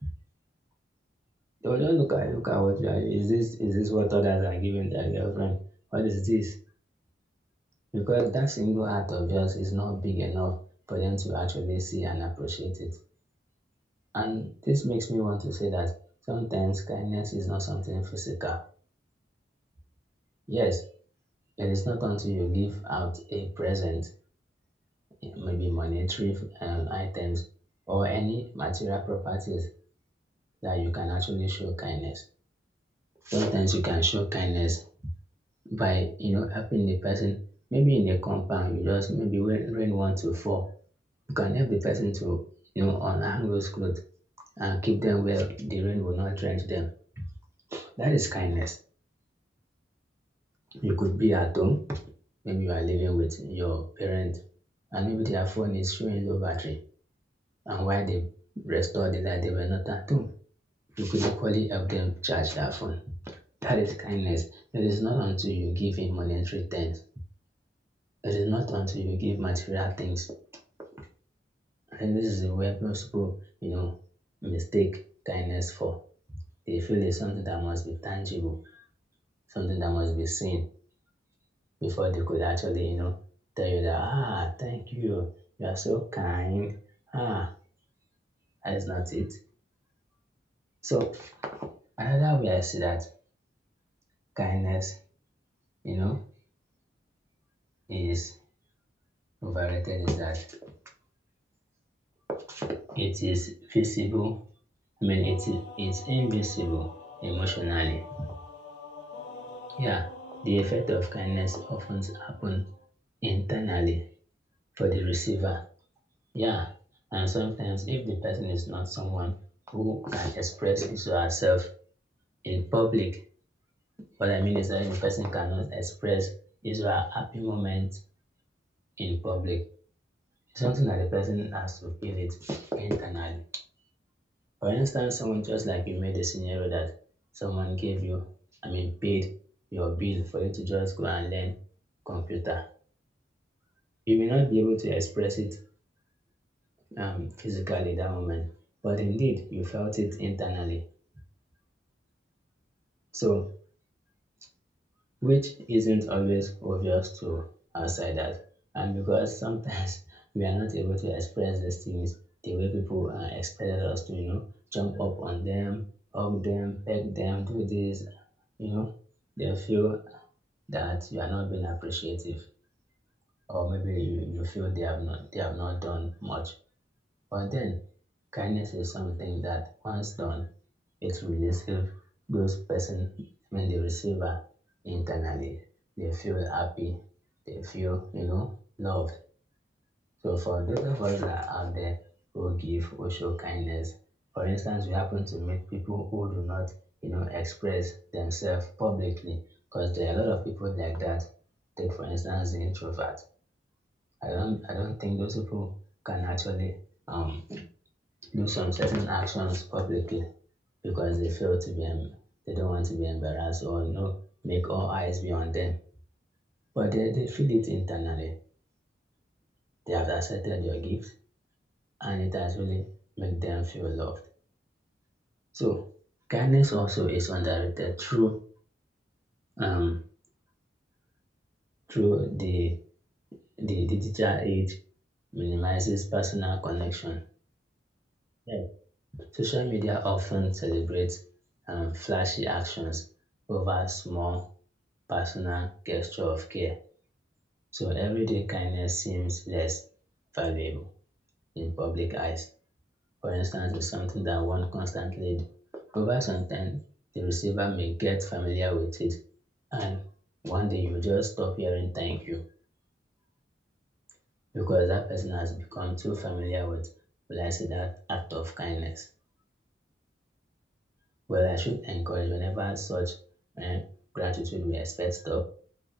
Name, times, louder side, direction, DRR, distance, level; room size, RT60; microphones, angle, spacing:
voice 1, 1.6-5.6 5.9-6.5 7.9-10.5 10.9-12.9 14.1-15.9 16.3-18.6 20.5-20.8 21.6-24.1 25.2-27.4 27.9-29.7 30.6-32.2 33.2-34.9 35.7-37.4 37.7-40.6 41.4-42.4 42.8-43.9 44.6-46.9 47.2-47.3 47.7-48.8 50.7-51.8 52.4-54.4 54.9-56.8 57.7-58.3 58.6-60.3 61.0-63.0 63.3-63.4 63.6-67.0 68.2-70.3 71.9-73.3 73.6-73.9 74.4-74.9 75.3-76.0 76.7-78.8 79.5-80.6 81.8-83.1 83.6-85.3 85.6-86.7 87.1-87.5 88.6-89.3 90.8-91.7 92.0-93.1 94.4-95.0 95.8-96.2 97.9-98.3 99.4-100.5 102.5-104.4 105.0-106.9 107.2-108.0 109.8-110.1 110.4-112.6 113.2-114.1 114.8-115.6 116.3-116.7 117.1-119.3 119.7-121.7 122.4-123.2 124.2-126.3 126.6-127.9 129.0-129.6 130.5-133.6 134.6-136.9 137.4-138.3 138.6-139.3 139.7-141.5 142.1-142.7 144.1-145.6 147.0-148.4 148.8-150.8 153.1-153.5 155.2-157.4 157.7-158.4 158.7-162.1 162.4-164.4 164.7-165.8 166.1-168.0 168.6-168.9 169.4-170.2 170.7-172.4 173.5-176.5 177.3-177.8 178.3-180.4 181.0-181.9 182.3-183.1 183.5-184.4 184.8-185.5 186.0-187.0 187.5-188.5 188.8-189.1 190.2-191.9 192.3-193.9 194.3-196.7 197.0-199.4 199.7-201.3 201.8-203.1 204.2-205.7 206.0-206.7 207.1-207.6 208.3-210.3 210.8-212.1 212.5-214.1 214.4-215.7 216.8-218.3 219.9-221.1 222.0-222.9 223.2-224.2 225.5-225.8 226.3-228.4 229.6-230.0 231.9-232.8 233.6-234.7 235.3-237.2 238.5-238.6 239.3-241.2 241.7-243.0 243.5-244.4 245.1-246.8 247.7-249.8 250.3-250.9 251.6-252.5 253.2-255.4 255.9-256.8 257.1-259.2 259.7-260.0 260.4-262.4 264.5-266.8 267.3-269.1 271.3-273.2 273.6-273.8 274.1-275.4, right 1 dB, 15° right, 1 dB, 0.4 m, -29 dB
sound 1, 105.2-112.8, left 2 dB, 65° left, 0.5 m, -44 dB
2.3 x 2.2 x 2.4 m, 0.43 s
head